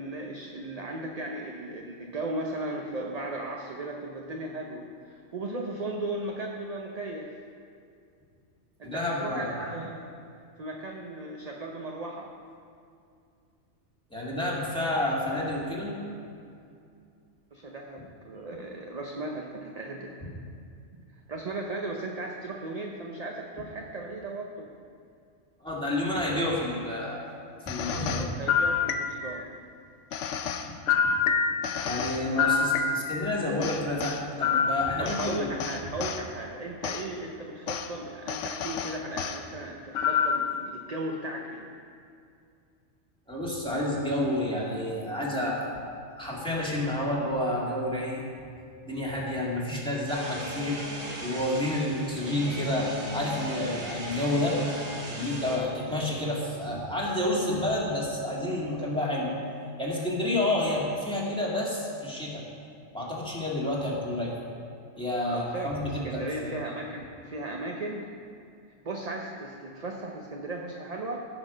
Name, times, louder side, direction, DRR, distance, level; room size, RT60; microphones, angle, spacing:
voice 1, 0.0-7.4 8.8-10.2 10.6-12.3 17.5-20.1 21.3-24.7 27.8-29.4 35.0-41.6 65.2-65.7 66.0-68.1 68.8-71.2, right 2 dB, 40° right, 0 dB, 0.7 m, -36 dB
voice 2, 8.8-9.6 14.1-16.0 25.6-27.2 27.6-28.3 30.6-30.7 31.0-31.1 31.8-35.5 43.3-45.6 46.2-48.2 48.8-50.8 51.2-54.6 55.1-59.3 59.8-62.4 62.9-64.4 65.0-66.5, left 1 dB, 5° left, -5 dB, 2.1 m, -29 dB
sound 1, 27.7-29.4 30.1-33.3 33.6-36.2 36.8-37.0 37.7-37.9 38.3-39.4 39.9-40.6, left 6 dB, 70° left, 0.9 m, -27 dB
sound 2, 50.1-55.6, equal, 80° right, 2.0 m, -38 dB
16.0 x 6.2 x 5.0 m, 2.4 s
omnidirectional pair, 1.3 m